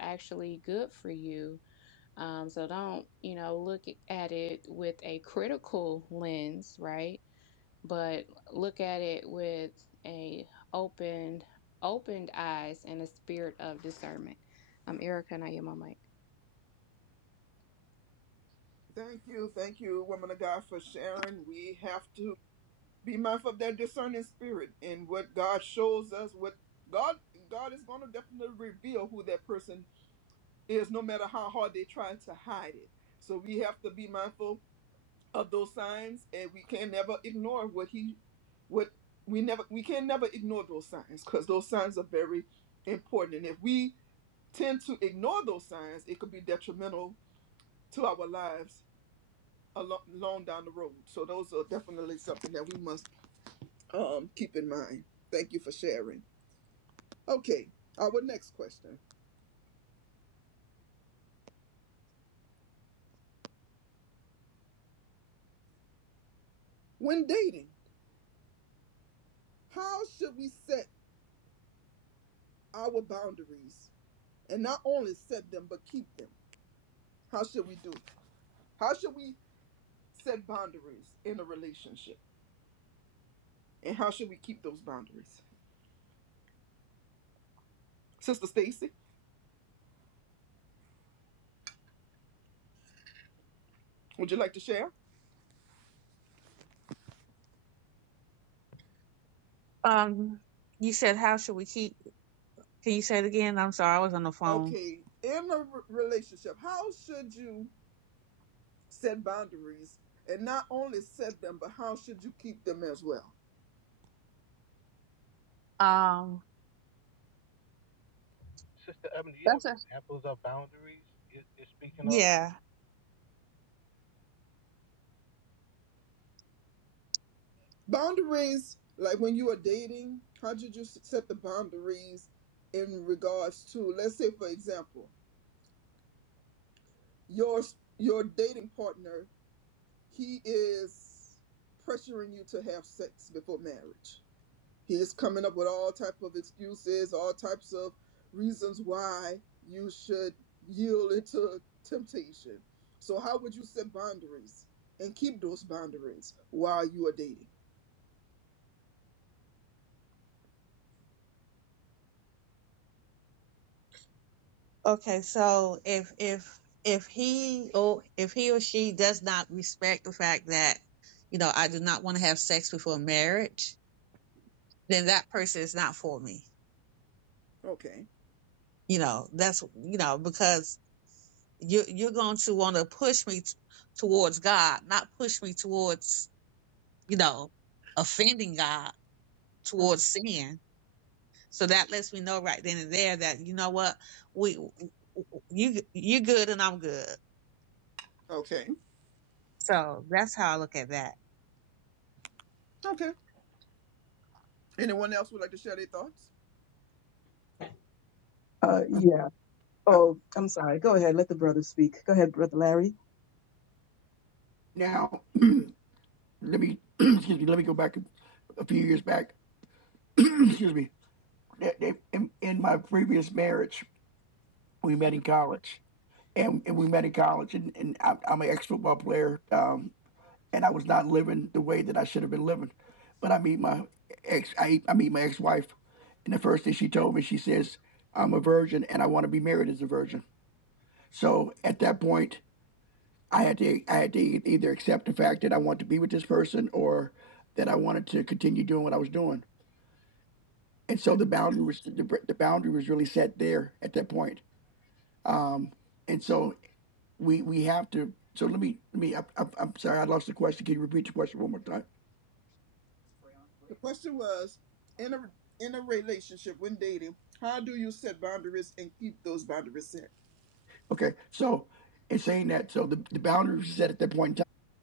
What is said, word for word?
actually good for you. Um, so don't, you know, look at it with a critical lens, right? But look at it with a opened, opened eyes and a spirit of discernment. I'm Erica, and I am my mic. Thank you, thank you, woman of God, for sharing. We have to be mindful of that discerning spirit, and what God shows us, what God God is going to definitely reveal who that person is, no matter how hard they try to hide it. So we have to be mindful of those signs, and we can never ignore what he, what we never, we can never ignore those signs, because those signs are very important. And if we tend to ignore those signs, it could be detrimental to our lives along, along down the road. So those are definitely something that we must um, keep in mind. Thank you for sharing. Okay, our next question. When dating, how should we set our boundaries, and not only set them, but keep them? How should we do it? How should we set boundaries in a relationship? And how should we keep those boundaries? Sister Stacy? Would you like to share? Um, you said, how should we keep, can you say it again? I'm sorry, I was on the phone. Okay, in a re- relationship, how should you set boundaries, and not only set them, but how should you keep them as well? Um, Sister Ebony, do you have a, examples of boundaries you're, you're speaking of? Yeah. Boundaries, like when you are dating, how did you set the boundaries in regards to, let's say, for example, your your dating partner, he is pressuring you to have sex before marriage. He is coming up with all type of excuses, all types of reasons why you should yield into temptation. So how would you set boundaries and keep those boundaries while you are dating? Okay, so if if if he or if he or she does not respect the fact that, you know, I do not want to have sex before marriage, then that person is not for me. Okay. You know, that's, you know, because you you're going to want to push me t- towards God, not push me towards, you know, offending God, towards sin. So that lets me know right then and there that, you know what, we you you good and I'm good. Okay. So that's how I look at that. Okay. Anyone else would like to share their thoughts? Uh, yeah. Oh, I'm sorry. Go ahead. Let the brother speak. Go ahead, Brother Larry. Now, let me excuse me. Let me go back a, a few years back. excuse me. In, in my previous marriage, we met in college, and, and we met in college, and, and I'm, I'm an ex-football player, um, and I was not living the way that I should have been living. But I meet my ex, I, I meet my ex-wife, and the first thing she told me, she says, "I'm a virgin, and I want to be married as a virgin." So at that point, I had to I had to either accept the fact that I want to be with this person, or that I wanted to continue doing what I was doing. And so the boundary was the, the boundary was really set there at that point. Um, and so we we have to. So let me let me. I, I, I'm sorry, I lost the question. Can you repeat the question one more time? The question was, in a in a relationship when dating, how do you set boundaries and keep those boundaries set? Okay, so in saying that, so the, the boundaries set at that point in time.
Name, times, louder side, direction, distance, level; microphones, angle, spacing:
voice 1, 0.0-7.2 7.8-9.7 10.0-15.9 21.2-21.3, left 13 dB, 80° left, 2.5 m, -38 dB
voice 2, 19.0-22.4 23.0-26.6 26.9-29.8 30.7-32.9 33.2-34.6 35.3-38.2 38.7-38.9 39.3-42.5 42.9-43.9 44.5-47.2 47.9-48.7 49.8-53.0 53.5-53.6 53.9-55.0 55.3-56.2 57.3-57.7 58.0-59.0 67.0-67.7 69.7-70.9 72.7-73.7 74.5-76.3 77.3-78.0 78.8-79.4 80.3-82.2 83.8-85.2 88.2-88.9 93.1-93.3 94.2-94.9 104.5-107.7 109.0-109.9 110.3-113.3 127.9-132.2 132.7-135.1 137.3-137.7 138.0-139.3 140.1-140.9 141.9-144.2 144.9-147.9 148.3-150.3 150.6-151.6 151.9-152.6 153.0-154.5 155.0-157.5 177.6-178.1 187.8-188.0 189.8-189.9 198.0-198.8 202.8-203.2 204.8-206.1 225.0-225.1 263.8-264.6 265.0-265.3 265.6-267.2 267.4-270.1, right 11 dB, 70° right, 2.2 m, -35 dB
voice 3, 99.8-100.4 100.8-101.9 102.8-104.7 115.8-116.4 119.5-119.8 122.0-122.5 164.8-166.5 166.8-170.8 171.3-173.7 174.9-176.4 178.9-180.8 181.6-183.4 184.0-186.3 187.1-187.5 188.0-188.9 189.7-190.6 191.5-194.9 195.2-197.2 199.7-201.1, right 16 dB, 90° right, 2.3 m, -29 dB
voice 4, 118.4-119.6 119.9-121.0 121.3-122.2, left 1 dB, 10° left, 6.9 m, -42 dB
voice 5, 208.6-209.3 209.9-212.9, left 9 dB, 60° left, 1.4 m, -24 dB
voice 6, 214.7-215.7 216.4-218.0 218.6-219.3 220.2-220.9 221.6-223.8 224.8-225.8 226.4-229.9 230.5-232.7 233.2-233.9 234.2-235.7 236.2-237.8 238.1-240.2 241.1-242.4 243.3-249.4 250.9-254.4 255.2-255.7 256.1-256.5 257.2-261.8 270.7-271.6 272.1-274.4, right 4 dB, 35° right, 1.6 m, -27 dB
omnidirectional pair, 3.4 m